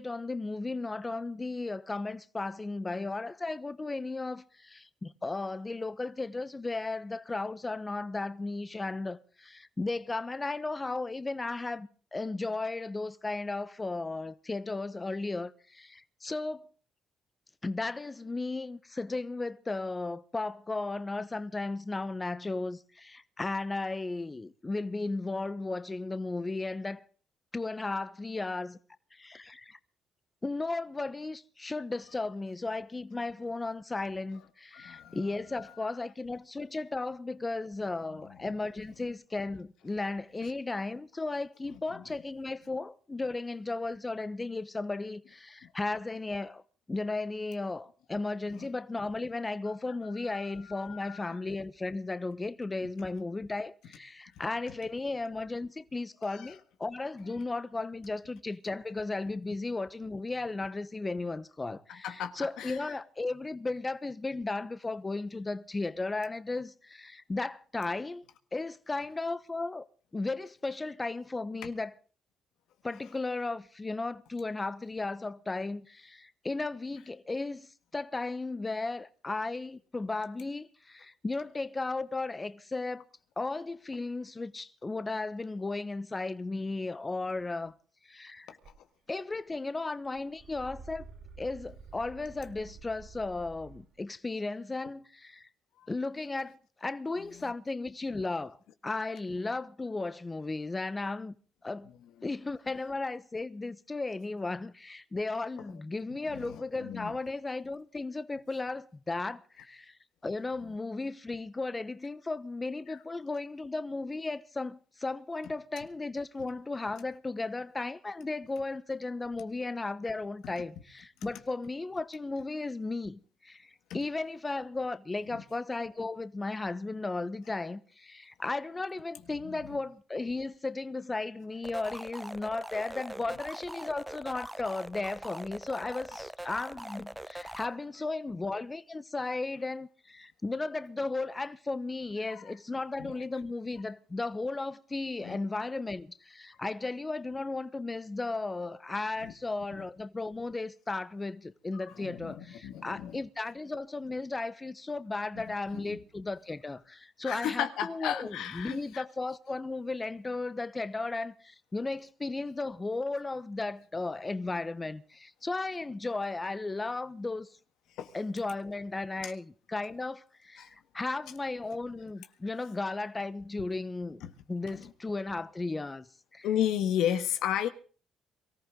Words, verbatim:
on the movie, not on the uh, comments passing by, or else I go to any of uh, the local theaters where the crowds are not that niche, and they come, and I know how even I have enjoyed those kind of uh, theaters earlier. So that is me sitting with uh, popcorn or sometimes now nachos, and I will be involved watching the movie, and that two and a half three hours nobody should disturb me, so I keep my phone on silent. Yes, of course I cannot switch it off because uh, emergencies can land anytime, so I keep on checking my phone during intervals or anything if somebody has any uh, you know any uh, emergency. But normally when I go for movie, I inform my family and friends that okay, today is my movie time, and if any emergency, please call me, or else do not call me just to chit chat because I'll be busy watching movie. I'll not receive anyone's call. So, you know, every build up is been done before going to the theater, and it is that time is kind of a very special time for me. That particular of, you know, two and a half, three hours of time in a week is the time where I probably, you know, take out or accept all the feelings which what has been going inside me, or uh, everything, you know, unwinding yourself is always a distress uh, experience, and looking at and doing something which you love. I love to watch movies, and I'm uh, whenever I say this to anyone, they all give me a look because nowadays I don't think so people are that you know movie freak or anything. For many people, going to the movie at some some point of time, they just want to have that together time, and they go and sit in the movie and have their own time. But for me, watching movie is me. Even if I've got, like, of course I go with my husband all the time, I do not even think that what he is sitting beside me or he is not there. That botheration is also not uh, there for me. So I was, I'm, have been so involving inside, and you know that the whole. And for me, yes, it's not that only the movie, that the whole of the environment. I tell you, I do not want to miss the ads or the promo they start with in the theater. Uh, if that is also missed, I feel so bad that I am late to the theater. So I have to be the first one who will enter the theater and you know experience the whole of that uh, environment. So I enjoy. I love those enjoyment, and I kind of have my own you know gala time during this two and a half three hours. Yes, I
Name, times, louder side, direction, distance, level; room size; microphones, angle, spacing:
voice 1, 0.0-16.7 17.6-27.0 27.5-28.8 29.1-29.8 30.4-46.6 46.9-68.2 68.5-69.8 70.1-71.9 72.8-83.1 83.4-87.7 88.0-88.5 89.1-91.0 91.4-95.5 95.9-98.6 98.8-101.3 101.6-101.9 102.2-167.5 168.1-174.2 174.5-176.1 176.3-176.5, left 3 dB, 20° left, 1.0 m, -35 dB
voice 2, 34.7-35.2 35.6-35.9 41.9-42.0 48.6-48.7 50.2-51.4 62.0-62.8 95.8-95.9 106.2-107.1 112.9-113.0 125.3-125.4 129.4-129.8 137.3-137.6 143.0-143.2 145.2-145.4 149.2-149.3 151.7-153.2 155.3-155.4 155.7-156.0 157.2-159.0 168.0-168.1 170.6-170.7 174.2-174.3 174.7-174.9 176.4-177.7, left 10 dB, 90° left, 1.7 m, -34 dB
sound 1, 88.6-88.7 89.1-89.7 90.0-93.9, right 4 dB, 65° right, 4.2 m, -50 dB
sound 2, 131.6-137.6, right 1 dB, 10° right, 0.7 m, -42 dB
23.5 x 14.5 x 3.8 m
cardioid pair, 90°, 0 cm